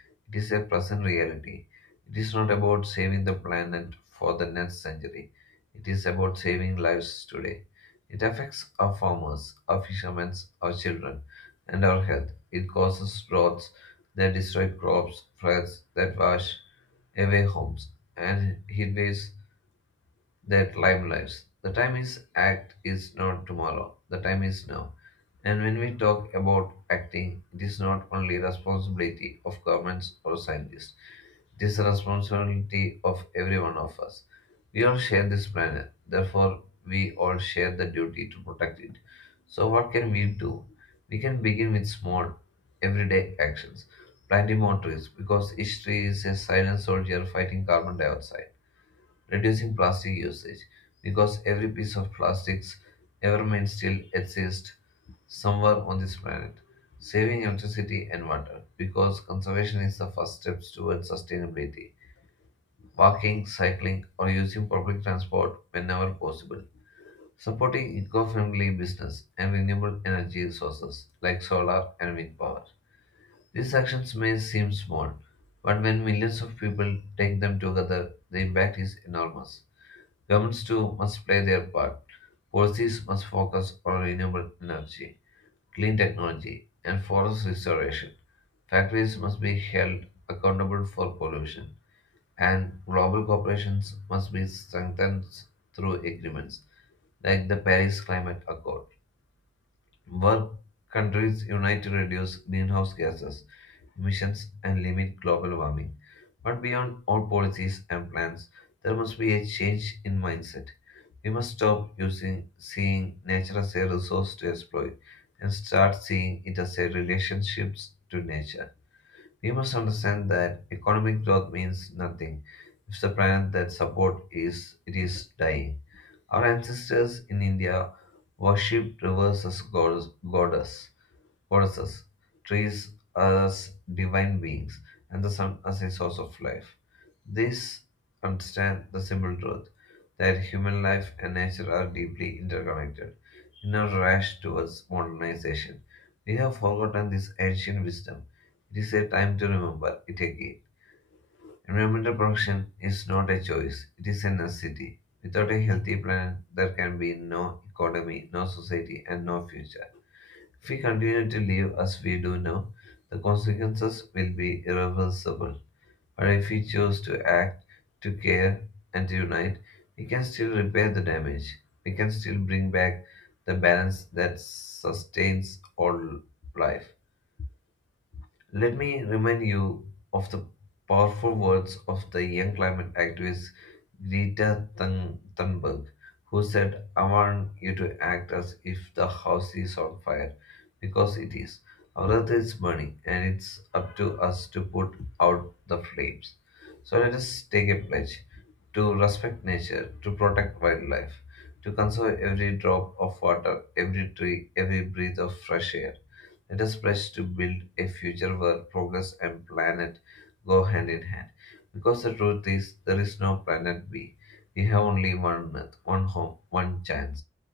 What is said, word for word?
It is a present reality. It is not about saving the planet for the next century. It is about saving lives today. It affects our farmers, our fishermen, our children, and our health. It causes droughts that destroy crops, floods that wash away homes, and heat waves that live lives. The time is act is not tomorrow. The time is now. And when we talk about acting, it is not only responsibility of governments or scientists. It is the responsibility of every one of us. We all share this planet, therefore, we all share the duty to protect it. So, what can we do? We can begin with small, everyday actions. Planting more trees because each tree is a silent soldier fighting carbon dioxide. Reducing plastic usage because every piece of plastics ever made still exists somewhere on this planet. Saving electricity and water because conservation is the first step towards sustainability. Walking, cycling, or using public transport whenever possible. Supporting eco friendly business and renewable energy sources like solar and wind power. These actions may seem small, but when millions of people take them together, the impact is enormous. Governments too must play their part. Policies must focus on renewable energy, clean technology, and forest restoration. Factories must be held accountable for pollution, and global corporations must be strengthened through agreements like the Paris Climate Accord. Work countries unite to reduce greenhouse gases emissions and limit global warming. But beyond all policies and plans, there must be a change in mindset. We must stop using seeing nature as a resource to exploit and start seeing it as a relationship to nature. We must understand that economic growth means nothing if the planet that support is it is dying. Our ancestors in India worshipped rivers as gods, goddess, goddesses, trees as divine beings, and the sun as a source of life. This understand the simple truth that human life and nature are deeply interconnected. In our rush towards modernization, we have forgotten this ancient wisdom. It is a time to remember it again. Environmental protection is not a choice, it is a necessity. Without a healthy planet, there can be no economy, no society, and no future. If we continue to live as we do now, the consequences will be irreversible. But if we choose to act, to care, and to unite, we can still repair the damage. We can still bring back the balance that sustains all life. Let me remind you of the powerful words of the young climate activist Greta Thun- Thunberg, who said, I want you to act as if the house is on fire, because it is. Our earth is burning, and it's up to us to put out the flames. So let us take a pledge to respect nature, to protect wildlife, to conserve every drop of water, every tree, every breath of fresh air. Let us pledge to build a future where progress and planet go hand in hand. Because the truth is, there is no planet B. We have only one Earth, one home, one chance.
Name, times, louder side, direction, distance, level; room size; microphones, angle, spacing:
voice 1, 0.3-1.6 2.1-3.9 4.2-5.2 5.7-7.6 8.1-16.6 17.2-17.9 18.2-19.3 20.5-24.9 25.4-31.2 31.6-34.2 34.7-39.0 39.5-40.6 41.1-42.4 42.8-48.5 49.3-50.6 51.0-52.7 53.2-54.7 55.3-56.5 57.0-61.9 63.0-66.6 67.0-72.6 73.5-75.2 75.6-79.6 79.9-80.0 80.3-82.0 82.5-85.1 85.7-88.1 88.7-91.7 92.4-95.4 95.7-96.6 97.2-98.8 100.1-100.6 100.9-103.4 104.0-105.9 106.4-108.5 108.8-110.6 111.2-118.7 119.1-126.0 126.3-128.0 128.4-130.9 131.5-132.0 132.4-134.8 135.1-136.7 137.3-137.8 138.2-139.7 140.2-145.8 146.3-148.2 148.7-150.5 151.4-154.9 155.2-159.9 160.2-162.7 163.1-165.6 166.2-167.6 168.0-168.7 168.9-169.6 170.0-171.6 171.9-173.1 173.5-176.2 176.5-176.9 178.5-180.5 180.9-185.9 186.3-191.6 192.0-196.3 196.6-198.2 198.7-211.6 211.8-217.2, left 4 dB, 80° left, 0.5 m, -27 dB
2.3 x 2.1 x 2.8 m
head